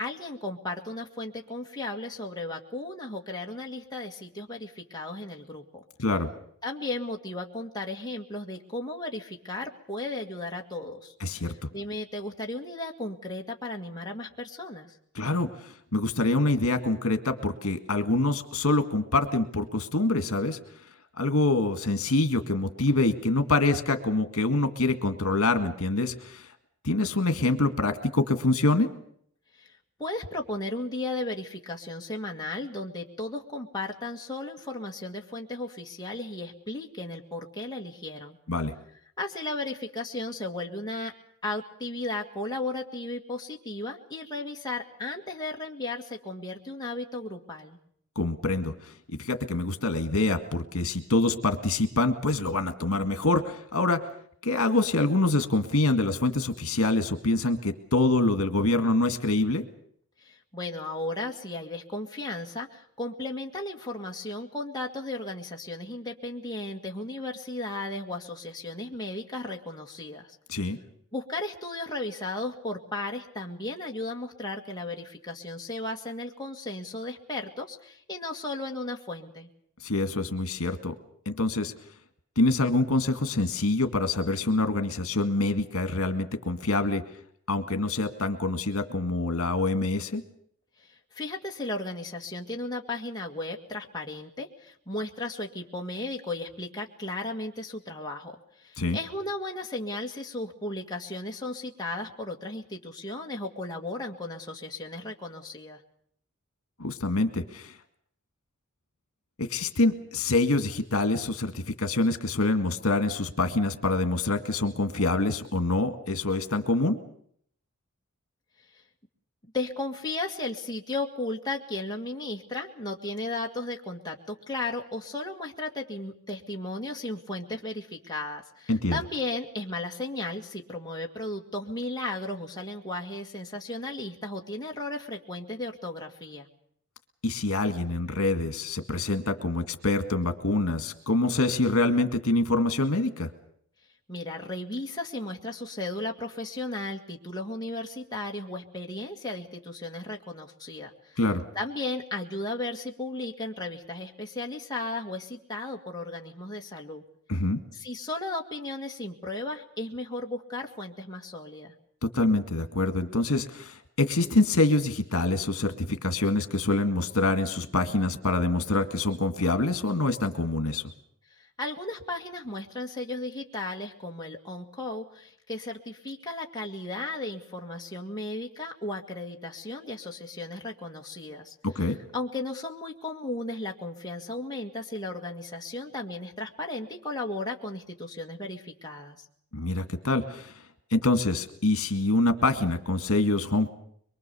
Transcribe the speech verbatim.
alguien comparte una fuente confiable sobre vacunas o crear una lista de sitios verificados en el grupo. Claro, También motiva a contar ejemplos de cómo verificar puede ayudar a todos. es cierto. Dime, ¿te gustaría una idea concreta para animar a más personas? Claro, me gustaría una idea concreta porque algunos solo comparten por costumbre, ¿sabes? Algo sencillo que motive y que no parezca como que uno quiere controlar, ¿me entiendes? ¿Tienes un ejemplo práctico que funcione? Puedes proponer un día de verificación semanal donde todos compartan solo información de fuentes oficiales y expliquen el por qué la eligieron. Vale, Así la verificación se vuelve una actividad colaborativa y positiva, y revisar antes de reenviar se convierte en un hábito grupal. comprendo. Y fíjate que me gusta la idea porque si todos participan, pues lo van a tomar mejor. Ahora, ¿qué hago si algunos desconfían de las fuentes oficiales o piensan que todo lo del gobierno no es creíble? Bueno, ahora si hay desconfianza, complementa la información con datos de organizaciones independientes, universidades o asociaciones médicas reconocidas. Sí. Buscar estudios revisados por pares también ayuda a mostrar que la verificación se basa en el consenso de expertos y no solo en una fuente. Sí, eso es muy cierto. Entonces, ¿tienes algún consejo sencillo para saber si una organización médica es realmente confiable, aunque no sea tan conocida como la O M S? Fíjate si la organización tiene una página web transparente, muestra su equipo médico y explica claramente su trabajo. Es Sí, una buena señal si sus publicaciones son citadas por otras instituciones o colaboran con asociaciones reconocidas. justamente. ¿Existen sellos digitales o certificaciones que suelen mostrar en sus páginas para demostrar que son confiables o no? ¿Eso es tan común? Desconfía si el sitio oculta a quién lo administra, no tiene datos de contacto claro o solo muestra teti- testimonios sin fuentes verificadas. Entiendo. También es mala señal si promueve productos milagros, usa lenguajes sensacionalistas o tiene errores frecuentes de ortografía. Y si alguien en redes se presenta como experto en vacunas, ¿cómo sé si realmente tiene información médica? Mira, revisa si muestra su cédula profesional, títulos universitarios o experiencia de instituciones reconocidas. Claro. También ayuda a ver si publica en revistas especializadas o es citado por organismos de salud. Ujú. Si solo da opiniones sin pruebas, es mejor buscar fuentes más sólidas. Totalmente de acuerdo. Entonces, ¿existen sellos digitales o certificaciones que suelen mostrar en sus páginas para demostrar que son confiables o no es tan común eso? Algunas páginas muestran sellos digitales como el OnCo, que certifica la calidad de información médica o acreditación de asociaciones reconocidas. Ok, Aunque no son muy comunes, la confianza aumenta si la organización también es transparente y colabora con instituciones verificadas. mira qué tal. Entonces, ¿y si una página con sellos home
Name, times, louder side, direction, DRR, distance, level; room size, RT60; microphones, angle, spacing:
voice 1, 0.0-5.8 6.6-11.5 11.7-15.0 29.6-38.4 39.2-41.1 41.4-47.8 60.2-70.4 71.1-79.5 90.8-105.8 119.5-136.5 144.1-151.2 151.6-157.0 157.7-161.7 171.3-181.6 181.8-189.3, left 2 dB, 20° left, 0 dB, 1.9 m, -35 dB
voice 2, 6.0-6.3 11.2-11.5 15.1-20.6 21.2-26.5 26.8-28.9 38.5-38.7 48.2-48.9 49.2-54.1 54.4-59.6 70.5-70.8 79.8-80.9 81.3-81.7 82.4-87.0 87.5-90.2 98.8-99.0 106.8-107.8 109.4-117.0 128.7-129.0 137.2-143.3 151.2-151.4 157.3-157.6 162.0-170.8 181.6-182.0 189.5-190.5 190.9-193.7, left 2 dB, 70° left, 8 dB, 2.0 m, -25 dB
23.5 x 23.5 x 7.0 m, 0.66 s
head